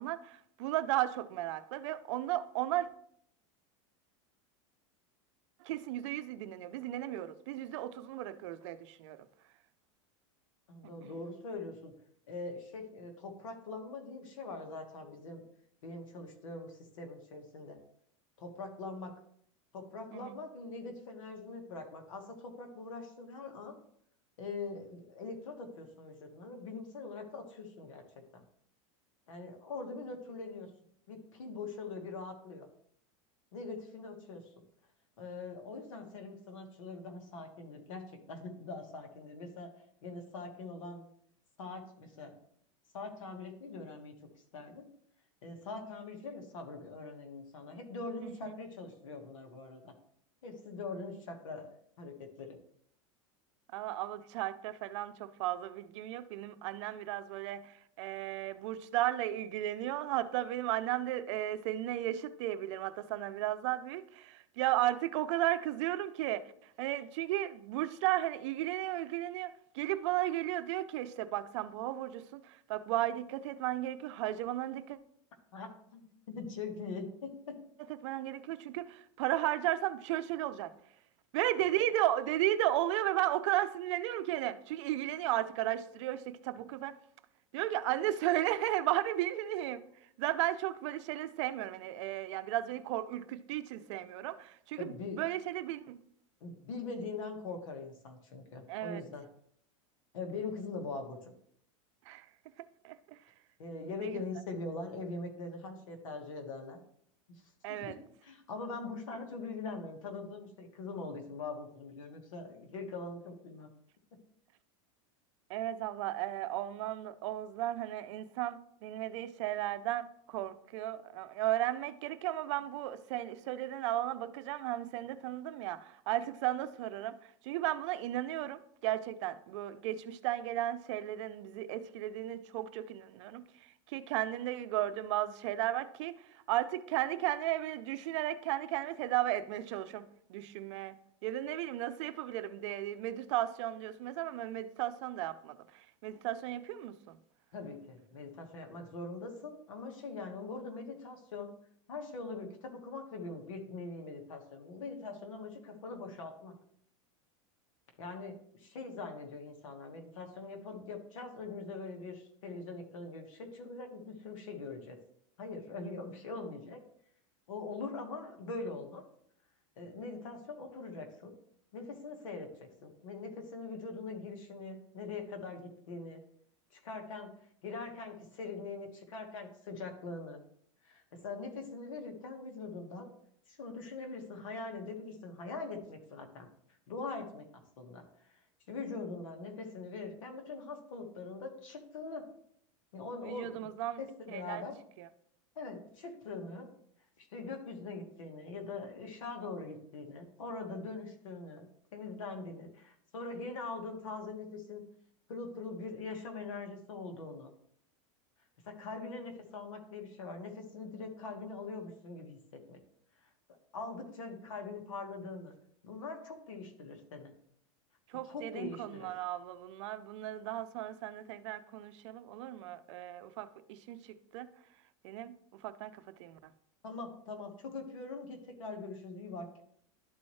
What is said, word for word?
buna daha çok meraklı ve onda ona kesin yüzde yüz dinleniyor. Biz dinlenemiyoruz. Biz yüzde otuzunu bırakıyoruz diye düşünüyorum. Doğru söylüyorsun. Ee, şey, topraklanma diye bir şey var zaten bizim benim çalıştığım sistemin içerisinde. Topraklanmak. Topraklanmak, hı hı. negatif enerjini bırakmak. Aslında toprakla uğraştığın her an e, elektrot atıyorsun vücuduna ve bilimsel olarak da atıyorsun gerçekten. Yani orada bir nötrleniyorsun. Bir pil boşalıyor, bir rahatlıyor. Negatifini atıyorsun. Ee, o yüzden seramik sanatçıları daha sakindir. Gerçekten daha sakindir. Mesela yine sakin olan saat mesela. Saat tamir etmeyi de öğrenmeyi çok isterdim. Ee, saat tamircileri de sabrı öğrenen insanlar. Hep dördüncü çakrayı çalıştırıyor bunlar bu arada. Hepsi dördüncü çakra hareketleri. Ama, ama çarkta falan çok fazla bilgim yok. Benim annem biraz böyle e, burçlarla ilgileniyor. Hatta benim annem de e, seninle yaşıt diyebilirim. Hatta sana biraz daha büyük. Ya artık o kadar kızıyorum ki. Hani çünkü burçlar hani ilgileniyor ilgileniyor. Gelip bana geliyor diyor ki işte bak sen boğa burcusun. Bak bu ay dikkat etmen gerekiyor. Harcamalarına dikkat Çok iyi. dikkat etmen gerekiyor. Çünkü para harcarsam şöyle şöyle olacak. Ve dediği de dediği de oluyor ve ben o kadar sinirleniyorum ki hani. Çünkü ilgileniyor artık araştırıyor işte kitap okuyor ben. Diyor ki anne söyle bari bileyim. Zaten ben çok böyle şeyleri sevmiyorum. Yani, e, yani biraz beni kork ürküttüğü için sevmiyorum. Çünkü Bil, böyle şeyleri bil bilmediğinden korkar insan çünkü. Evet. O yüzden. E, benim kızım da boğa burcu. e, yemek yemeyi seviyorlar. Ev yemeklerini her şeye tercih ederler. Evet. Ama ben burçlarla çok ilgilenmiyorum. Tanıdığım işte kızım olduğu için boğa burcunu biliyorum. Yoksa geri kalanı çok bilmem. Evet abla, e, ondan, o yüzden hani insan bilmediği şeylerden korkuyor. Öğrenmek gerekiyor ama ben bu söylediğin alana bakacağım. Hem seni de tanıdım ya, artık sana da sorarım. Çünkü ben buna inanıyorum. Gerçekten bu geçmişten gelen şeylerin bizi etkilediğini çok çok inanıyorum. Ki kendimde gördüğüm bazı şeyler var ki artık kendi kendime bile düşünerek kendi kendime tedavi etmeye çalışıyorum. Düşünme. Ya da ne bileyim nasıl yapabilirim diye meditasyon diyorsun. Mesela ben meditasyon da yapmadım. Meditasyon yapıyor musun? Tabii ki. Meditasyon yapmak zorundasın. Ama şey yani bu arada meditasyon her şey olabilir. Kitap okumak da bir, bir nevi meditasyon. Bu meditasyonun amacı kafanı boşaltmak. Yani şey zannediyor insanlar. Meditasyon yap yapacağız. Önümüzde böyle bir televizyon ekranı gibi bir şey çıkacak. Bir sürü bir şey göreceğiz. Hayır öyle yok bir şey olmayacak. O olur ama böyle olmaz. Meditasyon oturacaksın, nefesini seyredeceksin. Nefesinin vücuduna girişini, nereye kadar gittiğini, çıkarken, girerkenki serinliğini, çıkarkenki sıcaklığını. Mesela nefesini verirken vücudundan şunu düşünebilirsin, hayal edebilirsin. Hayal etmek zaten. Dua etmek aslında. İşte vücudundan nefesini verirken bütün hastalıklarında çıktığını. Yani o, vücudumuzdan şeyler çıkıyor. Evet, çıktığını. İşte gökyüzüne gittiğini ya da ışığa doğru gittiğini, orada dönüştüğünü, temizlendiğini, sonra yeni aldığın taze nefesin pırıl pırıl bir yaşam enerjisi olduğunu. Mesela kalbine nefes almak diye bir şey var. Nefesini direkt kalbine alıyormuşsun gibi hissetmek. Aldıkça kalbinin parladığını. Bunlar çok değiştirir seni. Çok, çok derin konular abla bunlar. Bunları daha sonra seninle tekrar konuşalım olur mu? Ee, ufak bir işim çıktı. Benim ufaktan kapatayım ben. Tamam tamam. Çok öpüyorum ki tekrar görüşürüz. İyi bak.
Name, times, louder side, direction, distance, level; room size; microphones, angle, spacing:
voice 1, 0.0-2.9 5.6-9.3 11.0-11.1 20.1-20.4 48.2-48.5 53.7-75.0 78.0-80.7 81.3-87.0 87.5-89.8 90.2-96.0 98.7-99.0 102.1-102.3 102.8-103.2 104.0-104.2 107.6-108.0 115.5-141.0 141.2-147.2 193.2-194.0 194.3-194.6 195.0-195.1 218.1-224.5 225.0-226.5, right 14 dB, 65° right, 0.6 m, -35 dB
voice 2, 10.7-11.9 12.3-15.4 15.8-17.8 18.4-19.1 19.7-23.8 24.4-28.0 28.3-28.4 29.3-30.7 31.1-32.7 33.5-34.4 35.2-39.7 40.0-41.0 41.6-42.4 42.9-44.9 45.4-49.9 50.4-52.6 75.5-77.6 94.8-95.2 96.4-99.2 100.1-101.2 103.6-106.8 107.3-107.4 107.7-108.0 108.2-113.7 114.1-114.2 147.5-151.5 151.9-156.5 158.0-165.0 165.4-166.8 167.5-169.0 169.8-171.3 171.7-172.5 172.8-176.2 176.7-177.3 177.6-180.4 180.8-183.1 183.5-186.5 186.9-188.0 188.3-188.4 188.7-192.3 192.9-193.7 194.0-194.8 195.5-196.7 197.2-204.8 205.3-207.5 208.6-212.8 213.7-215.5 215.8-217.3 218.3-219.1 226.8-229.6, left 3 dB, 85° left, 1.5 m, -42 dB
12.0 x 4.2 x 3.1 m
supercardioid pair, 125°, 16 cm